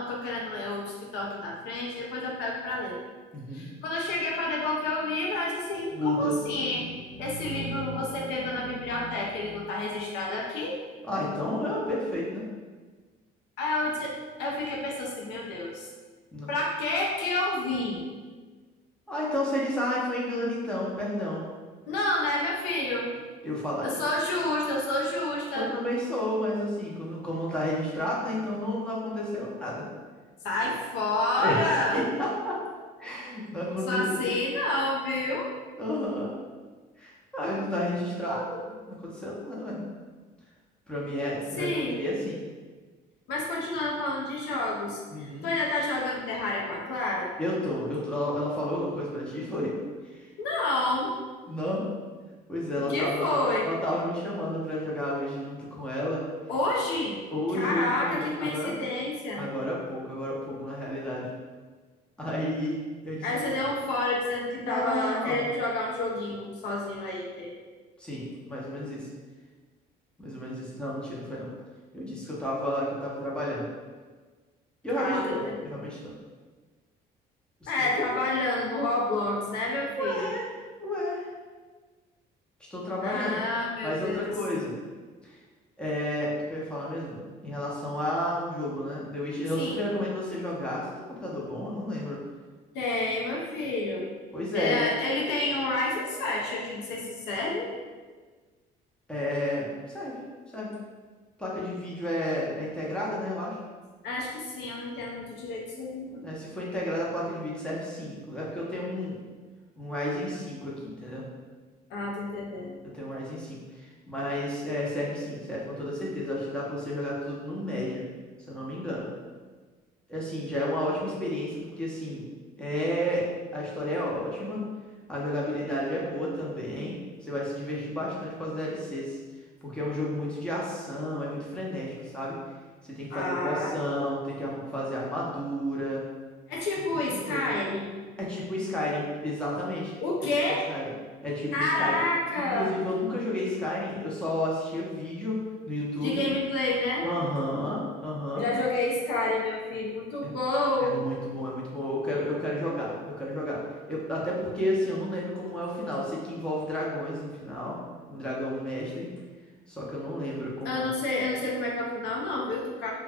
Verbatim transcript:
tô querendo ler o escritório aqui na frente, depois eu pego pra ler. Uhum. Quando eu cheguei pra devolver o livro, eu disse assim, como uhum. assim? Esse livro você pegou na biblioteca, ele não tá registrado aqui? Ah, então é perfeito, né? Aí eu, disse, eu fiquei pensando assim, meu Deus, não. Pra que que eu vim? Ah, então você disse, ah, foi engano então, perdão. Não, né, meu filho? Eu falo. Eu sou justa, eu sou justa. Eu também sou, mas assim, como, como tá registrado, né, então não, não aconteceu nada. Sai fora! Não só assim não, viu? Uhum. Ah, não tá registrado, não aconteceu nada, né? Pra mim é, Sim. é assim. Mas continuando falando de jogos, uhum. tu ainda tá jogando Terraria com a Clara? Eu tô, eu tô. Ela, ela falou alguma coisa pra ti, foi? Não. Não? Pois é, ela que tava, foi? Ela tava me chamando pra jogar hoje junto com ela. Hoje? Hoje. Caraca, que coincidência. Agora há pouco, agora há pouco na realidade. Aí eu disse... Aí você deu um fora dizendo que tava ah, querendo jogar um joguinho sozinho aí. Sim, mais ou menos isso. Mais ou menos isso. Não, mentira, não foi não. Eu disse que eu tava, que eu tava trabalhando. E eu realmente tô. Eu realmente tô. É, trabalhando no Roblox, né, meu filho? Ué, ué. Estou trabalhando. Ah, Mas outra Deus. coisa. É, o que eu ia falar mesmo? Em relação ao jogo, né? Eu, eu super recomendo você jogar. Você tem um computador bom? Eu não lembro. Tem, meu filho. Pois é. é ele tem um Ryzen sete aqui, não sei se serve. É, serve, serve. Placa de vídeo é, é integrada, né, eu acho? Acho que sim, eu não entendo muito direito isso. É, se for integrada a placa de vídeo, serve cinco. É porque eu tenho um, um Ryzen cinco aqui, entendeu? Ah, tô entendendo. Eu tenho um Ryzen cinco. Mas é, serve sim, serve com toda certeza. Acho que dá pra você jogar tudo no média, se eu não me engano. Assim, já é uma ótima experiência, porque assim, é, a história é ótima, a jogabilidade é boa também. Você vai se divertir bastante com as D L Cs. Porque é um jogo muito de ação, é muito frenético, sabe? Você tem que fazer ah. poção, tem que fazer armadura. É tipo Skyrim? É tipo Skyrim, exatamente. O quê? É tipo Caraca. Skyrim. Inclusive, eu nunca joguei Skyrim, eu só assistia vídeo no YouTube. De gameplay, né? Aham, uhum, aham. Uhum. Já joguei Skyrim, meu filho, muito é, bom. É muito bom, é muito bom. Eu quero, eu quero jogar, eu quero jogar. Eu, até porque, assim, eu não lembro como é o final. Eu sei que envolve dragões no final, um dragão mestre. Só que eu não lembro como... Eu não sei, eu não sei como é que é o final, não, viu?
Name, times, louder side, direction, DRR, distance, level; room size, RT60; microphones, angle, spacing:
voice 1, 0.0-3.0 3.5-10.8 13.6-14.1 14.4-15.9 16.5-18.0 21.9-23.1 23.8-25.7 30.4-32.0 33.9-35.5 41.6-41.9 43.3-47.3 50.4-51.2 52.9-53.7 56.5-57.2 57.5-59.5 63.2-67.5 75.0-75.6 77.7-80.3 83.0-84.3 89.6-89.8 92.7-94.1 94.5-97.7 104.0-106.3 111.9-112.8 133.1-133.7 136.5-137.9 140.0-140.7 141.5-142.8 146.0-147.1 148.3-151.1 160.6-162.9, left 2 dB, 85° left, -2 dB, 0.6 m, -29 dB
voice 2, 3.3-3.7 5.9-6.4 11.0-12.5 16.3-16.5 19.1-21.5 23.4-23.9 25.5-29.8 31.4-32.5 33.0-34.2 35.8-36.3 37.0-38.5 38.9-39.8 40.9-42.4 45.1-45.5 47.4-49.7 50.1-50.3 51.5-51.9 52.5-56.2 57.3-58.7 59.3-61.3 62.2-62.8 63.0-63.4 64.6-65.5 68.0-69.1 70.2-71.5 71.9-73.7 74.8-76.1 77.6-77.9 80.0-80.4 80.8-81.3 82.7-83.4 83.8-84.7 85.2-85.3 85.8-92.2 94.3-94.9 99.1-100.2 100.5-100.7 101.4-103.6 106.2-109.2 109.8-111.2 112.8-118.0 118.5-119.1 120.1-122.3 122.6-123.2 123.5-124.7 125.1-129.2 129.6-132.3 132.9-136.0 137.1-137.5 138.2-139.9 140.7-140.9 141.2-142.0 142.4-146.3 147.0-148.4 150.2-150.3 150.8-153.6 153.9-157.8 158.1-159.1 159.7-160.8, left 1 dB, 5° left, -6 dB, 0.8 m, -31 dB
2.5 x 2.3 x 3.4 m, 1.4 s
cardioid pair, 110°, 17 cm